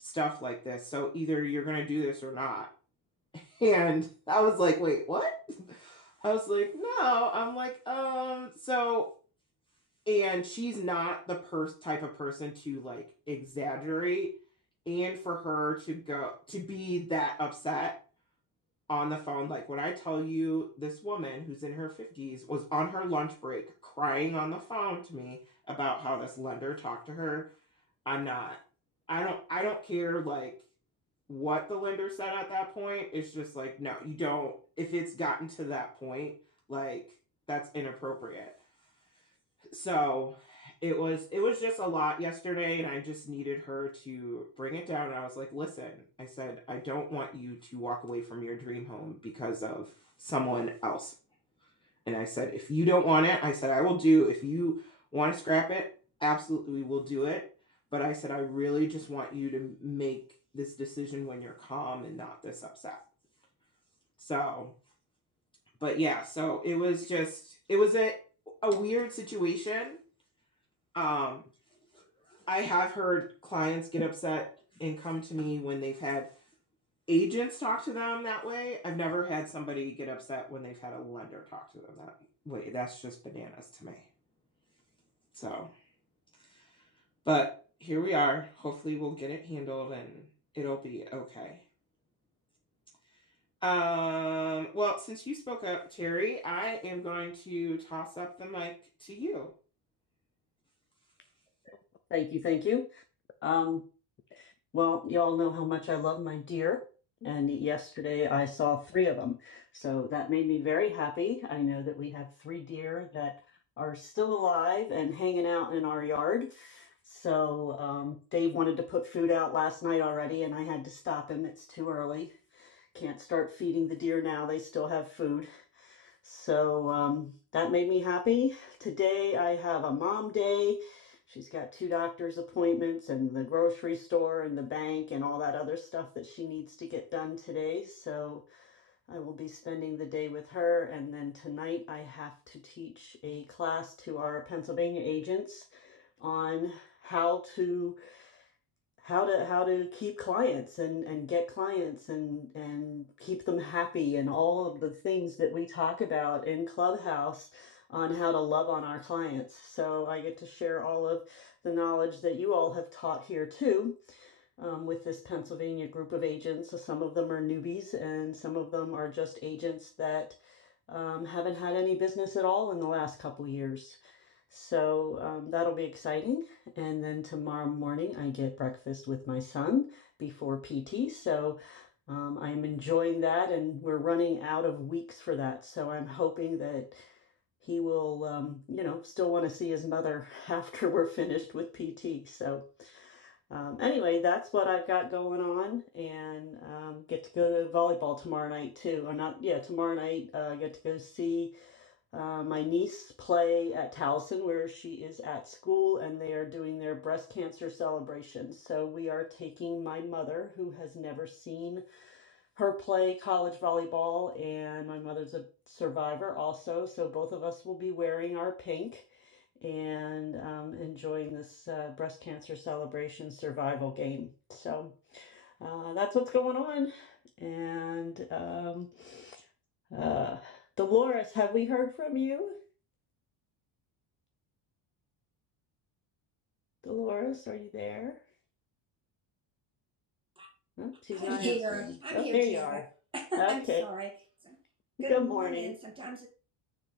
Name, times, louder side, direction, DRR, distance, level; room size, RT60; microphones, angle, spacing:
voice 1, 0.0-2.7 3.3-5.3 5.7-9.0 10.1-14.3 14.9-17.9 18.9-21.9 22.1-25.4 25.7-27.4 28.1-28.6 29.1-30.5 31.3-36.3 36.7-37.0 37.5-38.5 39.7-49.8 50.2-51.1 52.1-55.8 56.2-57.4 57.9-60.2 60.5-63.0 64.2-64.7 65.8-68.1 68.6-70.0 70.9-71.4 72.5-74.4 74.8-76.3 77.1-82.1 82.5-83.5 83.8-83.9 85.4-85.7 87.3-87.5 87.8-90.2 90.5-91.6 93.6-98.7 99.0-99.5, equal, 10° left, 0 dB, 1.0 m, -32 dB
voice 2, 102.1-103.0 103.4-103.8 104.3-106.8 107.2-113.3 113.8-138.8 139.1-148.4 149.0-187.2 187.6-229.4 229.9-232.6 236.8-238.2 240.8-241.8 242.1-242.8 243.4-243.8 245.1-245.7, left 7 dB, 25° left, 9 dB, 0.4 m, -32 dB
voice 3, 241.1-242.8 243.1-244.1 244.4-244.6 245.0-246.3, right 2 dB, 10° right, 2 dB, 1.9 m, -37 dB
6.8 x 6.2 x 4.3 m, 0.35 s
cardioid pair, 175°, 48 cm